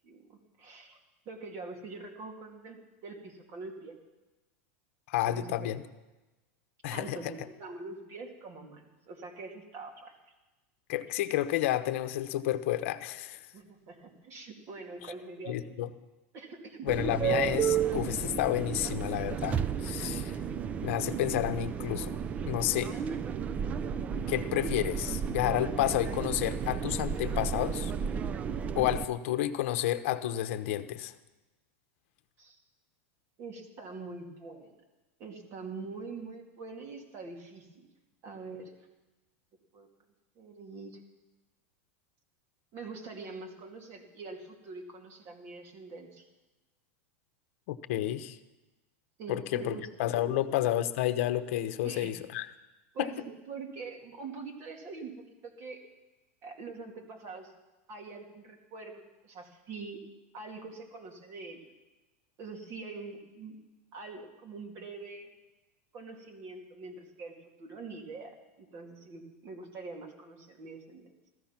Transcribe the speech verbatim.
Sí. Lo que yo hago es que yo recojo cosas del, del piso con el pie. Ah, yo Entonces, también. ah, entonces usamos los pies como manos. O sea que eso estaba Cre- Sí, creo que ya tenemos el superpoder. Ah, fácil. Bueno, ¿cuál sería el tuyo? listo. Bueno, la mía es, uf, esta está buenísima, la verdad. Me hace pensar a mí incluso. No sé, ¿qué prefieres? ¿Viajar al pasado y conocer a tus antepasados o al futuro y conocer a tus descendientes? Está muy buena. Está muy, muy buena y está difícil. A ver, ¿qué puedo preferir? Me gustaría más conocer, ir al futuro y conocer a mi descendencia. Ok. ¿Por Sí, qué? me Porque el pasado, gustaría. lo pasado está y ya lo que hizo se hizo. Pues porque un poquito de eso y un poquito que eh, los antepasados, hay algún recuerdo, o sea, sí algo se conoce de ellos. Entonces sí hay un, un- al- como un breve conocimiento, mientras que el futuro ni idea. Entonces sí me, me gustaría más conocer mi descendencia.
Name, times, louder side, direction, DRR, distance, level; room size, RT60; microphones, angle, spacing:
voice 1, 0.0-1.0 1.3-4.0 5.2-5.7 6.9-10.1 13.5-15.7 16.3-16.9 22.9-23.2 32.4-32.6 33.4-34.7 35.2-37.9 38.2-38.7 39.7-39.9 40.4-41.0 42.7-46.3 49.2-49.9 50.3-50.4 51.8-52.1 52.9-55.9 56.4-57.5 57.9-60.0 60.3-61.6 62.4-63.6 63.9-65.3 65.9-71.0, right 3 dB, 35° right, 2 dB, 2.5 m, -44 dB
voice 2, 5.1-5.8 6.8-7.3 10.9-13.5 15.5-15.9 16.8-20.4 20.8-22.9 24.3-27.9 28.7-31.1 47.7-48.4 49.3-52.5 53.0-53.1, left 13 dB, 60° left, 11 dB, 0.9 m, -30 dB
sound 1, 16.9-29.1, right 7 dB, 20° right, 0.4 m, -33 dB
15.5 x 14.0 x 5.9 m, 1.1 s
supercardioid pair, 155°, 8 cm